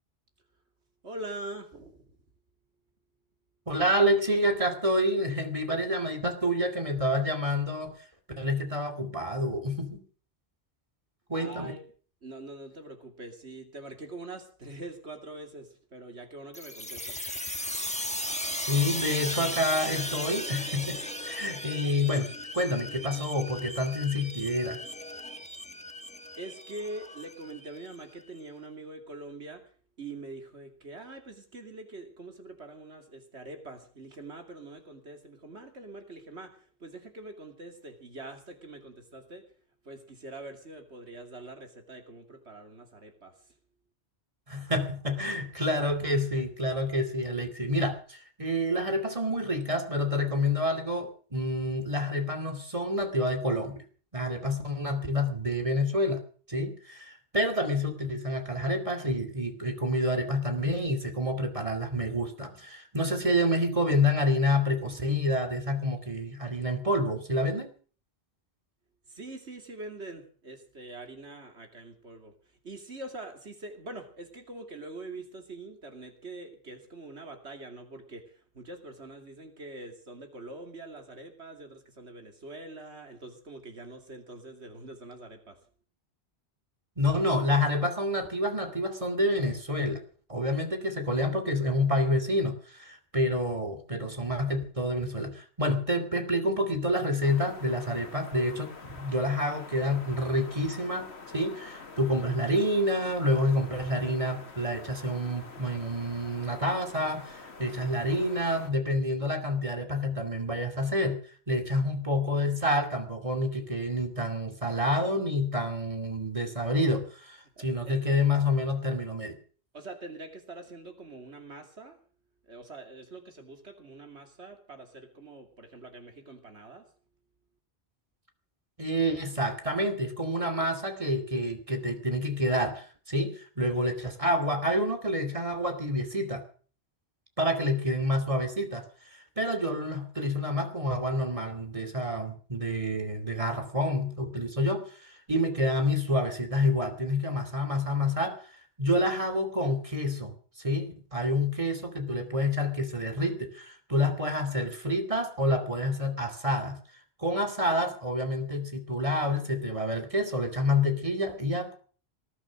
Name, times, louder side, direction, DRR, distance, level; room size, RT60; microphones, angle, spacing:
voice 1, 1.0-2.1 11.3-11.9 12.2-17.4 26.4-39.5 39.8-43.3 69.1-72.3 72.6-85.6 117.6-118.2 119.7-122.0 122.5-126.9, right 2 dB, 90° right, 5 dB, 3.0 m, -44 dB
voice 2, 3.7-7.9 8.4-10.0 11.3-11.7 18.6-21.0 21.2-22.3 22.5-24.8 44.5-53.8 54.1-56.2 56.5-67.7 87.0-90.0 90.3-98.7 99.0-111.2 111.5-119.4 128.8-136.4 137.4-138.8 139.1-150.3 150.6-156.8 157.2-161.8, left 1 dB, 30° right, 5 dB, 2.6 m, -28 dB
sound 1, 16.5-27.9, equal, 5° left, 1.2 m, -36 dB
sound 2, 97.2-108.7, left 4 dB, 80° left, 2.1 m, -47 dB
19.5 x 11.0 x 6.3 m, 0.43 s
omnidirectional pair, 1.1 m